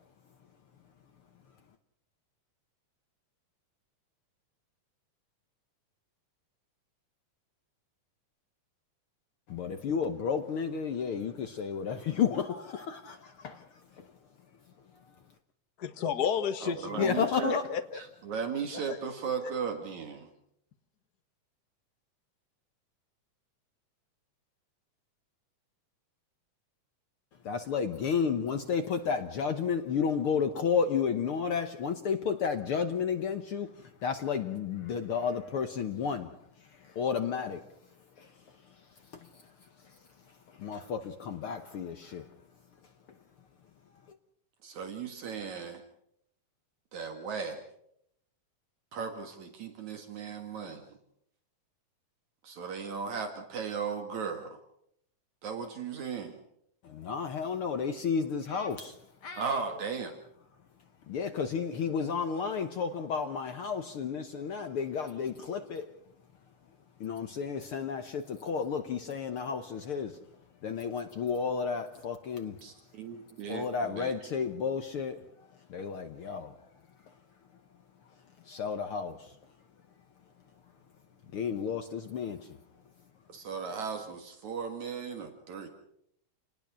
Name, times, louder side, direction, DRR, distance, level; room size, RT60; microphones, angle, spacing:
voice 1, 9.5-13.7 14.0-14.1 17.0-17.6 27.4-36.4 36.8-37.6 38.2-38.3 39.1-39.3 40.6-42.3 56.8-59.5 61.1-65.8 67.0-70.1 70.6-72.6 73.5-75.2 75.7-76.5 78.4-79.3 81.3-82.6, left 6 dB, 60° left, 8 dB, 1.5 m, -32 dB
voice 2, 15.8-17.2 17.5-18.0 18.7-19.0, left 7 dB, 45° left, 8 dB, 1.4 m, -32 dB
voice 3, 16.6-17.6 17.9-20.3 44.6-45.8 46.9-47.6 48.9-51.0 52.4-54.6 55.4-56.4 59.4-60.2 72.6-74.3 83.3-85.7, right 6 dB, 70° right, 5 dB, 3.2 m, -36 dB
28.5 x 19.0 x 6.2 m, 0.73 s
omnidirectional pair, 3.5 m